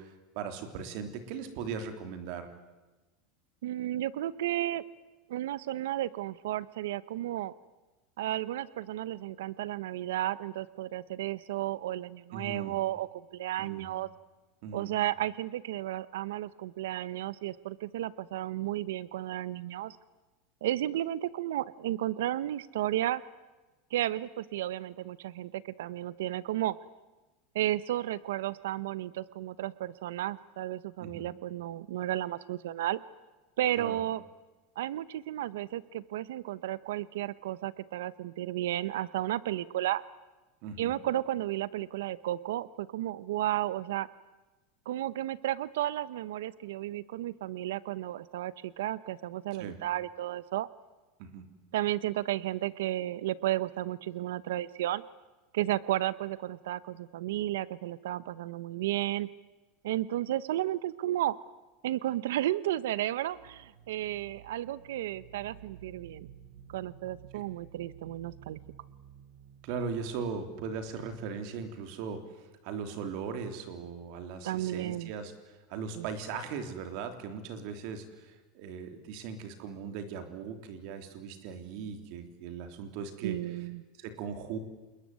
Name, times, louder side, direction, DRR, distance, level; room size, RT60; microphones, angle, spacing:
voice 1, 0.0-2.5 12.3-12.8 13.6-13.9 14.6-14.9 31.0-31.3 33.8-34.0 40.6-41.0 49.6-49.8 51.2-51.5 67.3-67.4 69.6-72.2 72.6-83.4 84.0-84.6, right 6 dB, 45° right, 8 dB, 3.3 m, -39 dB
voice 2, 3.6-4.8 5.3-7.5 8.2-14.1 14.7-20.0 20.6-23.2 23.9-26.8 27.5-33.0 33.6-34.2 34.8-40.0 40.8-44.1 44.9-50.7 51.7-55.0 55.5-59.3 59.8-61.4 61.8-66.3 66.7-68.6 74.4-75.1 75.9-76.1 83.2-83.8, right 14 dB, 90° right, 18 dB, 0.9 m, -33 dB
sound 1, 63.3-71.9, right 8 dB, 70° right, 3.7 m, -54 dB
28.0 x 21.0 x 9.5 m, 1.2 s
supercardioid pair, 180°, 0 cm